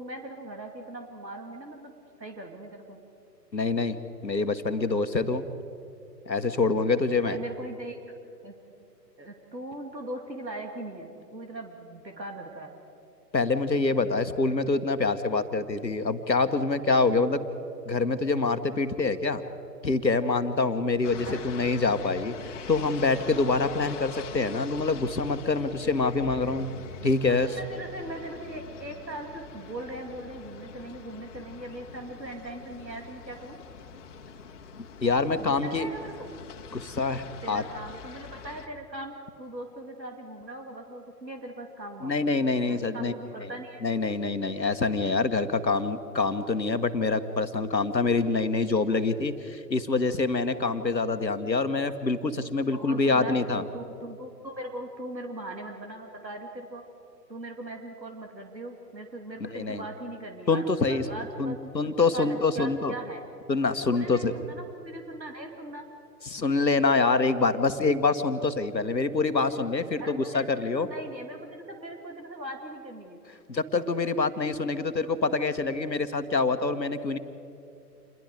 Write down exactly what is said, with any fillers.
मैं तेरे को घर आके इतना मारूंगी ना, मतलब सही कर दूंगी तेरे को। नहीं नहीं, मेरी बचपन की दोस्त है तू, ऐसे छोड़ दूंगा तुझे मैं? भाई मेरे को नहीं चाहिए, तू तो दोस्ती के लायक ही नहीं है, तू इतना बेकार लड़का है। पहले मुझे ये बता, स्कूल में तो इतना प्यार से बात करती थी, अब क्या तुझ में क्या हो गया? मतलब घर में तुझे मारते पीटते हैं क्या? ठीक है मानता हूँ मेरी वजह से तू नहीं जा पाई, तो हम बैठ के दोबारा प्लान कर सकते हैं ना। तो मतलब गुस्सा मत कर, मैं तुझसे माफ़ी मांग रहा हूँ, ठीक है? मैं तेरे से मैं तेरे से एक, एक साल से बोल रहे हैं बोल रहे हैं घूमने चलेंगे घूमने चलेंगे, अब एक साल में तो एंड टाइम से नहीं आया, तो मैं क्या करूँ? यार मैं काम की गुस्सा तेरा आ काम तो मुझे पता है, तेरा काम तू दोस्तों के साथ ही घूम रहा होगा बस, और कुछ नहीं है तेरे पास काम वाम। नहीं नहीं नहीं नहीं, सच नहीं काम तो तू नहीं। करता नहीं है। नहीं नहीं नहीं नहीं, ऐसा नहीं है यार, घर का काम काम तो नहीं है, बट मेरा पर्सनल काम था, मेरी नई नई जॉब लगी थी, इस वजह से मैंने काम पे ज़्यादा ध्यान दिया, और मैं बिल्कुल सच में बिल्कुल भी याद मैं नहीं था। तू तू तू तू मेरे को तू मेरे को बहाने मत बना, मैं बता रही हूँ तेरे को। तू मेरे को मैसेज कॉल मत कर दियो, मेरे से मेरे को नहीं तेरे से नहीं, बात ही नहीं करनी सुन तो सही, आज। आज सुन बस सुन तो तू सुन बता तो क्या सुन तो क्या है। सुन ना, तेरे को सुन तो नहीं सही, सुनना ना, कुछ भी नहीं सुनना, नहीं सुनना। सुन लेना यार एक बार, बस एक बार सुन तो सही, पहले मेरी पूरी बात सुन ले, फिर तो मैं गुस्सा मैंने कर तुझे लियो। सुनना ही नहीं है, मेरे को तेरे से मेरे को तेरे से बात ही नहीं करनी है। जब तक तू मेरी बात नहीं सुनेगी तो तेरे को पता कैसे चलेगा कि मेरे साथ क्या हुआ था और मैंने क्यों नहीं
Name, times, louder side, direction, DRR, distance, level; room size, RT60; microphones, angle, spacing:
voice 1, 0.0-1.9 2.2-3.0 7.3-8.0 8.4-8.5 9.2-12.8 21.2-21.4 27.3-33.6 35.4-36.3 37.4-42.2 42.7-43.8 52.7-56.8 57.3-63.2 63.9-65.9 70.0-73.2, right 1 dB, 85° right, 3 dB, 2.6 m, -40 dB
voice 2, 3.5-4.0 4.2-5.4 6.3-7.4 13.3-17.4 17.9-19.4 19.8-22.3 22.7-26.7 27.0-27.5 35.0-35.9 36.7-37.6 42.0-43.1 43.4-43.5 43.8-53.6 59.5-59.8 60.5-61.0 61.4-62.9 63.5-64.3 66.3-70.9 73.5-77.2, left 3 dB, 85° left, 10 dB, 1.4 m, -26 dB
sound 1, 21.0-38.7, left 6 dB, 45° left, 1.5 m, -44 dB
28.0 x 22.0 x 4.9 m, 2.7 s
figure-of-eight pair, 120°, 50 cm